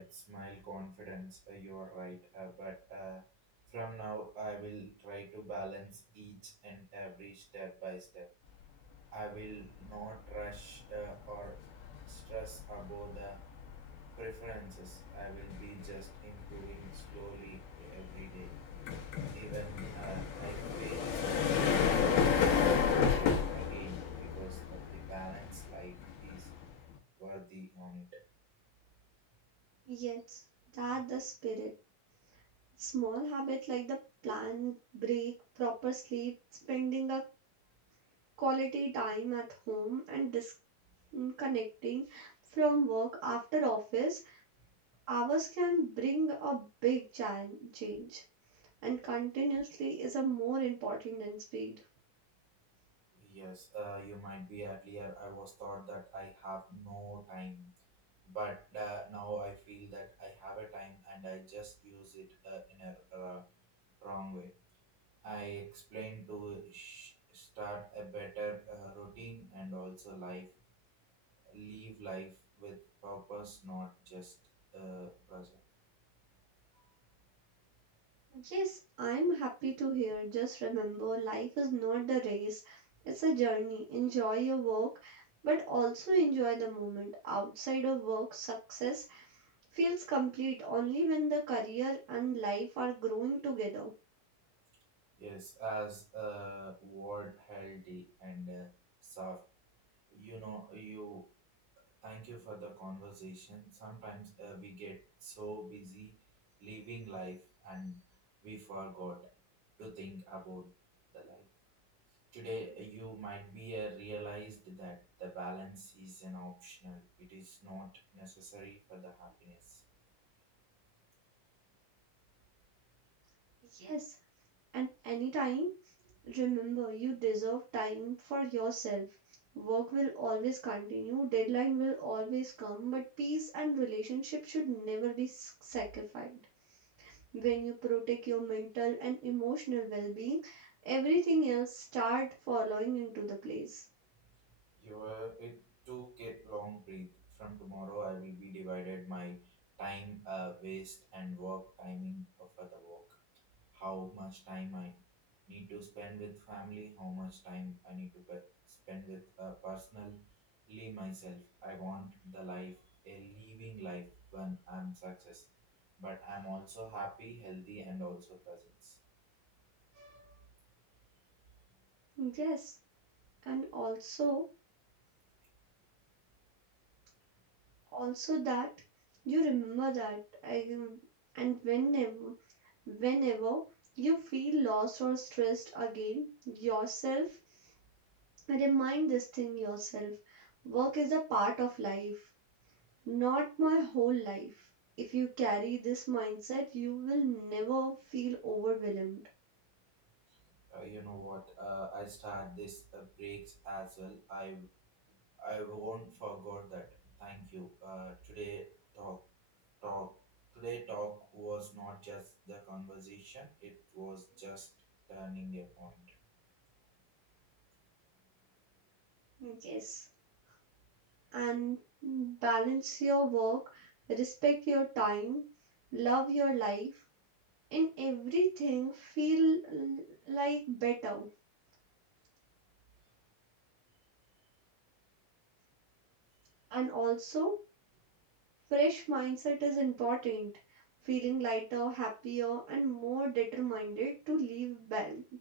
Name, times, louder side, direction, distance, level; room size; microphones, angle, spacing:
voice 1, 0.0-3.3 3.7-8.3 9.1-11.6 12.1-13.4 14.2-18.6 19.3-26.5 27.2-28.2 53.1-57.7 58.2-63.4 64.0-64.5 65.2-70.5 71.5-74.4 74.7-75.6 95.2-98.7 99.0-99.5 100.1-101.3 102.0-106.2 106.6-108.0 108.4-109.3 109.8-110.7 111.1-111.5 112.3-119.8 144.8-153.0 153.7-155.0 155.5-160.3 160.7-165.4 166.0-169.0 169.9-170.4 200.7-204.7 205.4-209.2 209.8-210.2 210.5-214.7 215.1-216.1, right 2 dB, 50° right, 2.5 m, -45 dB
sound 1, 9.6-9.9 10.2-27.0, left 6 dB, 75° left, 2.5 m, -34 dB
voice 2, 29.9-30.4 30.7-31.7 32.8-34.0 34.2-35.3 35.6-36.3 36.7-37.2 38.4-40.5 41.1-44.4 45.1-48.2 48.8-51.8 78.3-82.8 83.0-89.4 89.7-93.9 123.7-124.1 124.7-125.7 126.3-129.1 129.6-136.4 137.0-143.8 172.2-172.7 173.5-174.5 177.9-178.7 179.3-181.0 181.3-182.3 182.9-183.6 184.0-187.4 188.5-192.3 193.1-194.7 195.0-199.2 219.4-220.1 221.3-225.4 225.9-227.0 227.7-231.3 236.7-237.5 238.7-240.5 241.0-245.2, right 4 dB, 90° right, 2.9 m, -33 dB
6.8 x 2.9 x 2.3 m
omnidirectional pair, 4.0 m